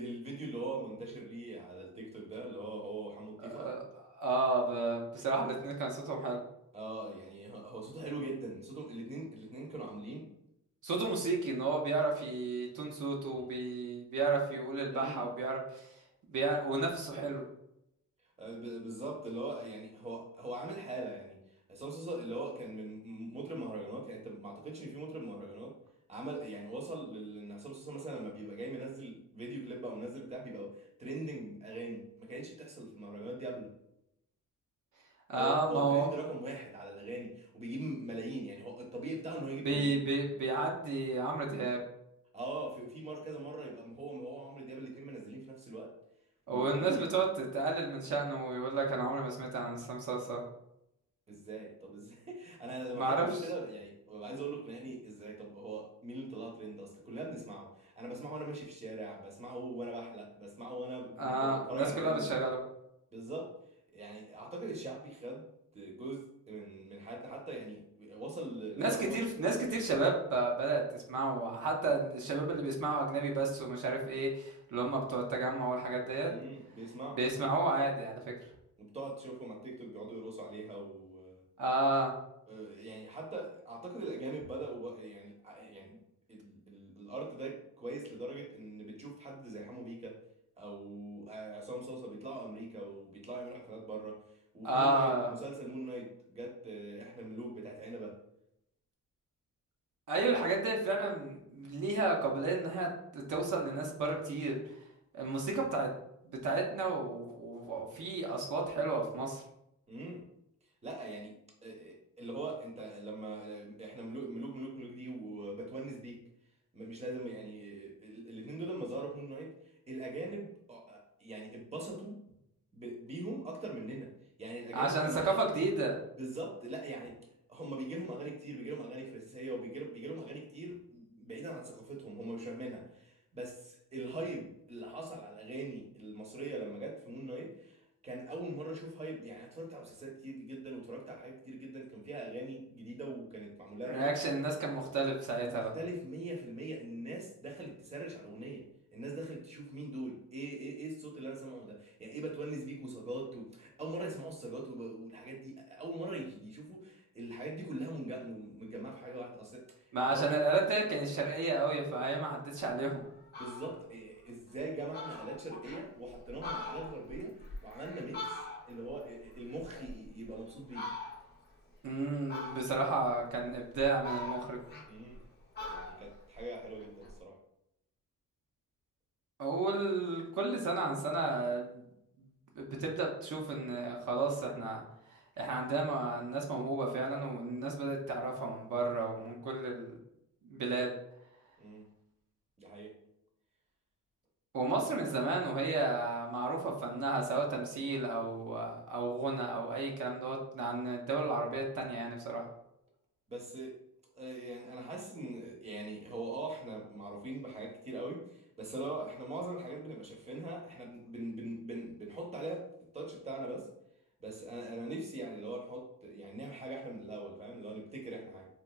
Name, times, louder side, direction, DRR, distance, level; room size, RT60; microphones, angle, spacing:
voice 1, 0.0-3.7 6.7-10.3 14.9-15.3 18.4-21.4 21.7-25.8 26.1-33.7 35.4-40.0 42.3-45.9 46.5-47.1 51.3-62.3 63.1-63.5 63.9-65.5 65.7-69.2 76.3-77.2 78.8-81.4 82.5-86.0 86.3-90.2 90.6-98.2 100.3-100.5 109.9-110.2 110.8-111.3 111.6-116.2 116.7-119.5 119.9-122.2 122.7-124.1 124.4-125.4 126.2-127.2 127.5-144.1 145.5-148.6 148.9-160.4 163.4-167.3 167.6-168.4 168.6-170.8 174.9-175.2 175.6-177.3 191.6-191.9 192.6-193.0 203.3-203.8 204.1-213.7 214.2-218.5, right 2 dB, 20° right, 0 dB, 0.7 m, -42 dB
voice 2, 4.1-6.4 10.8-15.9 16.3-17.5 35.3-36.1 39.6-41.8 46.5-50.4 53.0-53.3 61.2-62.6 68.8-76.3 77.1-78.2 81.6-82.1 94.6-95.4 100.1-104.8 105.1-105.9 106.2-109.4 124.7-126.0 143.8-145.7 159.9-163.0 171.8-174.6 179.4-181.8 182.6-184.8 185.4-190.0 190.5-190.9 194.5-202.4, right 3 dB, 70° right, 0 dB, 0.7 m, -32 dB
Fowl, 162.8-162.9 163.2-163.8 164.3-164.4 164.6-164.7 164.9-165.8 166.3-168.9 169.2-170.3 170.7-171.4 172.3-172.9 173.5-175.2 175.5-177.1, left 2 dB, 30° left, 0.7 m, -43 dB
4.2 x 2.4 x 2.2 m, 0.78 s
wide cardioid pair, 115°, 32 cm